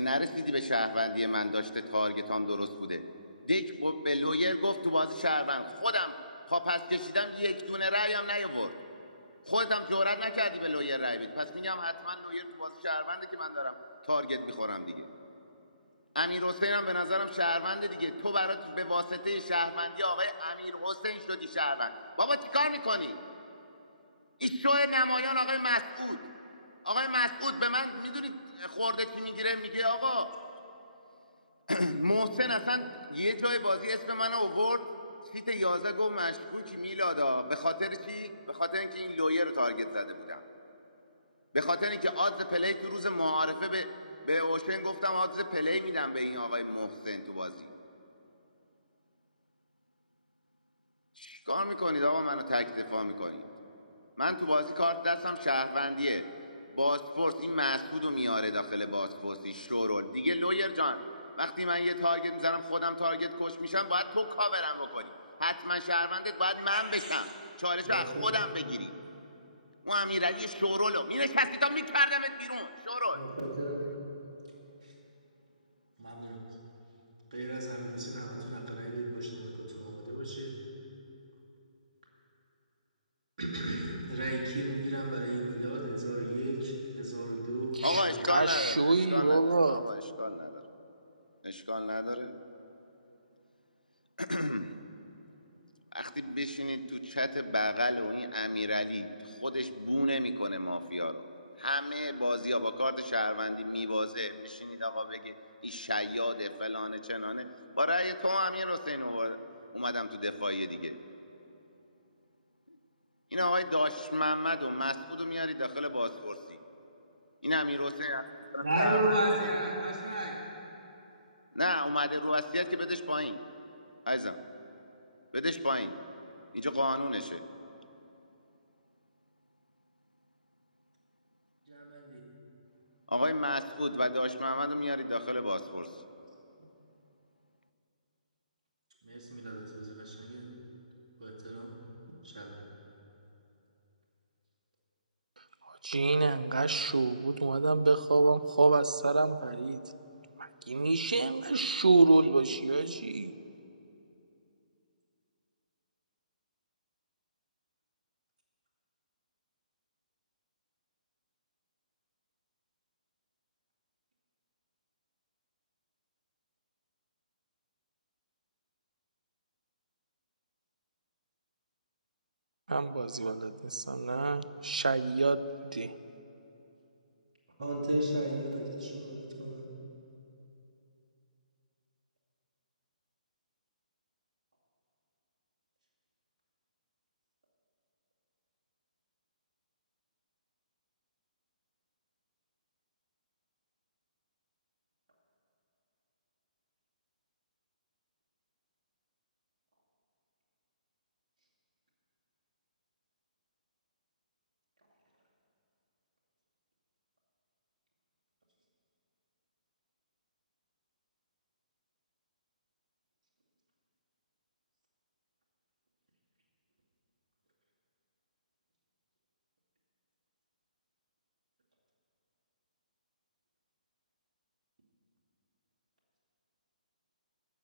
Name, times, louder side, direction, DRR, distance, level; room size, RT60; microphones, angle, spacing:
voice 1, 0.0-3.0 3.4-6.1 6.5-8.7 9.5-13.7 14.1-15.1 16.1-21.9 22.2-23.2 24.4-26.2 26.8-30.3 31.7-34.8 35.3-40.4 41.5-43.9 44.2-47.7 51.2-53.4 54.2-56.2 56.7-61.0 61.4-65.1 65.4-67.3 67.6-68.9 69.8-73.2 87.8-90.6 91.4-92.4 94.2-94.7 95.9-101.2 101.6-105.3 105.6-107.4 107.7-109.4 109.7-111.0 113.3-116.6 117.4-118.2 118.5-119.2 121.5-123.4 124.1-124.4 125.3-125.9 126.5-127.4 133.1-135.9, left 1 dB, 90° left, 11 dB, 0.5 m, -30 dB
voice 2, 66.7-67.2 67.8-68.3 73.1-73.8 74.8-74.9 76.0-76.4 77.3-80.5 83.4-88.3 118.6-120.3 131.7-132.2 139.0-140.5 141.2-141.7 142.2-142.5 177.6-179.7, right 1 dB, 50° right, -4 dB, 2.3 m, -34 dB
voice 3, 88.3-89.8 145.7-149.8 150.4-153.3 172.7-175.4 175.7-175.9, right 3 dB, 70° right, 15 dB, 0.4 m, -27 dB
14.0 x 6.5 x 7.9 m, 2.9 s
figure-of-eight pair, 135°, 4 cm